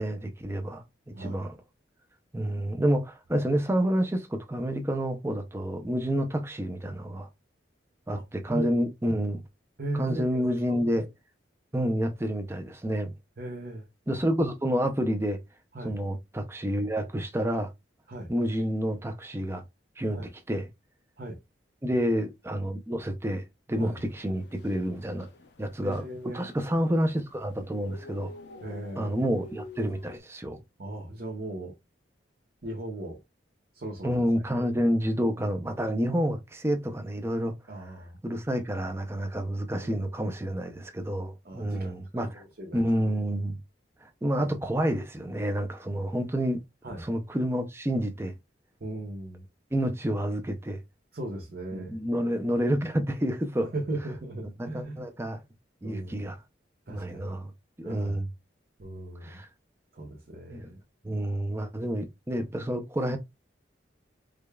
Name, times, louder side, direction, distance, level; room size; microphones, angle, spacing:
voice 1, 0.0-1.5 2.3-7.3 8.1-9.4 9.9-11.1 11.7-13.1 14.1-15.4 15.8-17.7 18.3-19.6 20.0-20.2 20.5-20.7 21.8-23.4 23.7-25.3 25.6-26.0 26.3-28.3 29.0-30.6 34.0-37.5 38.2-42.3 42.7-43.6 44.2-46.6 47.0-48.3 49.7-50.8 51.7-53.7 54.6-55.4 55.8-56.4 56.9-57.5 57.8-58.3 59.2-59.5 60.5-60.7 61.0-63.2, equal, 15° right, 0.5 m, -29 dB
voice 2, 9.8-10.8 13.4-13.8 15.7-15.9 18.1-18.3 20.1-20.3 21.2-21.4 23.8-24.0 25.8-26.4 28.6-29.1 30.8-31.7 32.6-33.2 33.7-34.2 37.7-38.2 39.8-40.1 41.4-43.2 46.8-47.1 48.8-49.4 51.1-52.0 53.7-55.1 55.8-56.2 56.9-57.3 57.8-58.2 58.8-59.4 59.9-60.8, right 1 dB, 55° right, 0.9 m, -37 dB
sound 1, 23.7-30.2, left 1 dB, 65° left, 0.6 m, -48 dB
4.9 x 2.3 x 2.2 m
head